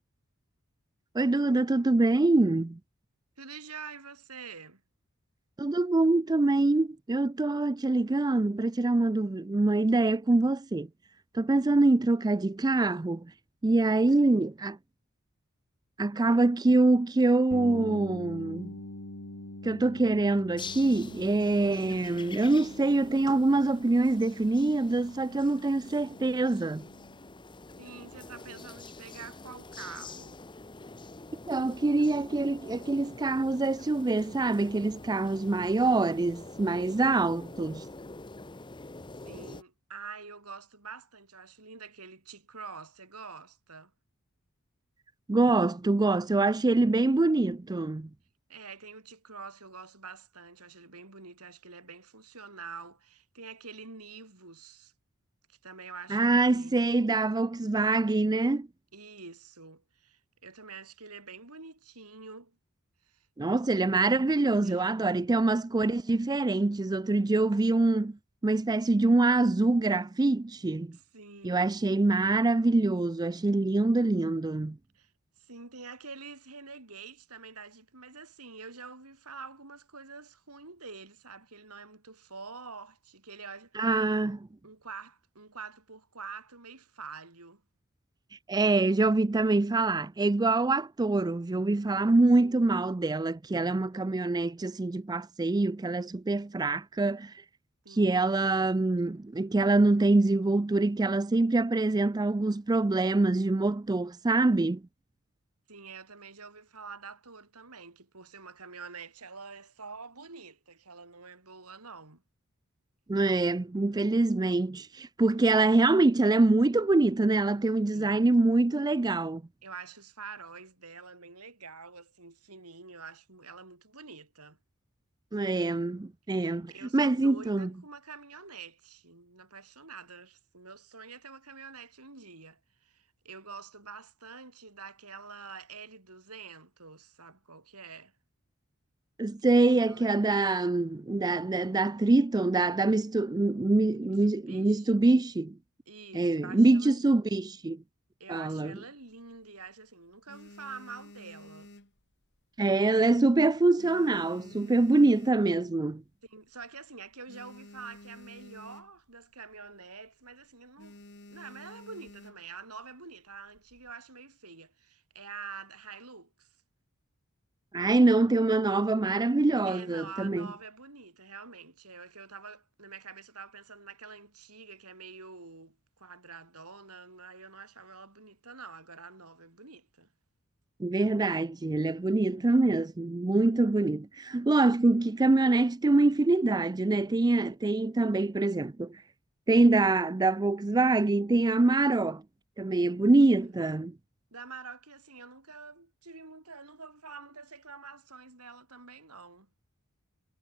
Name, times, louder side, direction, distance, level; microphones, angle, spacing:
voice 1, 1.1-2.8 5.6-10.9 11.3-13.3 13.6-14.8 16.0-18.7 19.6-26.9 31.5-37.9 45.3-48.1 56.1-58.7 63.4-68.2 68.4-71.0 71.4-74.8 83.8-84.5 88.5-97.3 97.9-104.8 113.1-119.4 125.3-127.7 139.2-145.6 146.1-147.8 148.3-148.7 152.6-156.0 167.7-170.5 180.8-189.0 189.5-192.2 192.6-193.9, right 2 dB, 20° right, 0.4 m, -25 dB
voice 2, 3.4-4.8 27.8-30.4 39.2-43.9 48.5-54.9 55.5-57.0 58.9-62.6 63.0-63.3 64.6-65.0 70.9-71.8 74.9-75.1 75.4-84.2 84.6-87.6 97.8-98.3 105.7-112.2 117.9-118.4 119.6-124.6 126.3-138.1 139.8-140.1 144.2-144.9 145.9-147.0 148.2-151.7 156.3-161.0 161.3-166.5 169.7-180.1 194.3-199.5, right 5 dB, 90° right, 4.2 m, -46 dB
sound 1, 17.5-27.2, left 1 dB, 75° left, 2.9 m, -45 dB
sound 2, 20.6-39.6, left 3 dB, 20° left, 1.0 m, -46 dB
Phone Vibrate, 149.0-149.7 150.1-152.6 152.9-153.3 153.5-155.8 156.3-156.4 156.5-156.7 157.0-159.2 159.5-159.7 160.1-160.3 160.8-162.6 163.3-163.9, left 1 dB, 55° left, 4.1 m, -51 dB
head